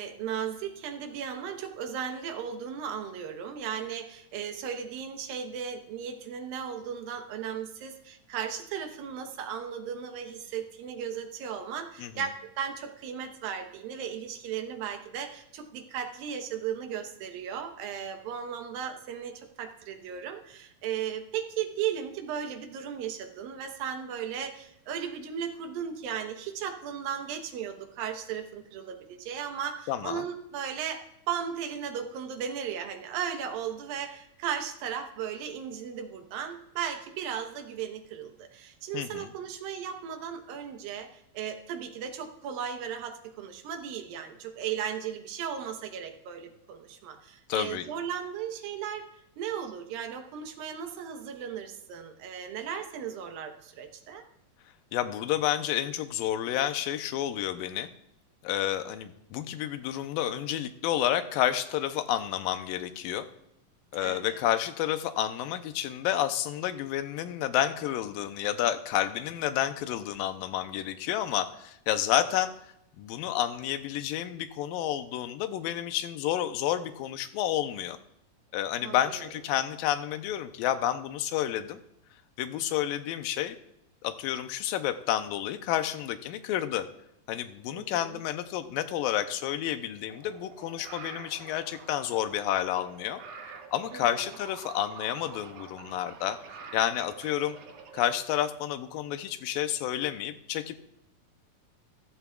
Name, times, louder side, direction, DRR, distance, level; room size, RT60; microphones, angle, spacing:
voice 1, 0.0-49.0 49.4-54.3 64.0-64.5 78.8-79.2 87.7-88.2 93.9-94.3, right 8 dB, 85° right, 6 dB, 2.8 m, -36 dB
voice 2, 29.9-30.2 38.9-39.3 47.5-47.9 54.9-57.9 58.4-63.3 63.9-72.5 73.0-78.0 78.5-81.8 82.4-83.6 84.0-86.9 87.3-93.2 93.7-96.4 96.7-97.6 97.9-100.8, left 11 dB, 85° left, 10 dB, 2.3 m, -30 dB
sound 1, 90.1-98.1, right 5 dB, 65° right, 1.7 m, -47 dB
14.5 x 14.0 x 2.3 m, 0.79 s
omnidirectional pair, 4.0 m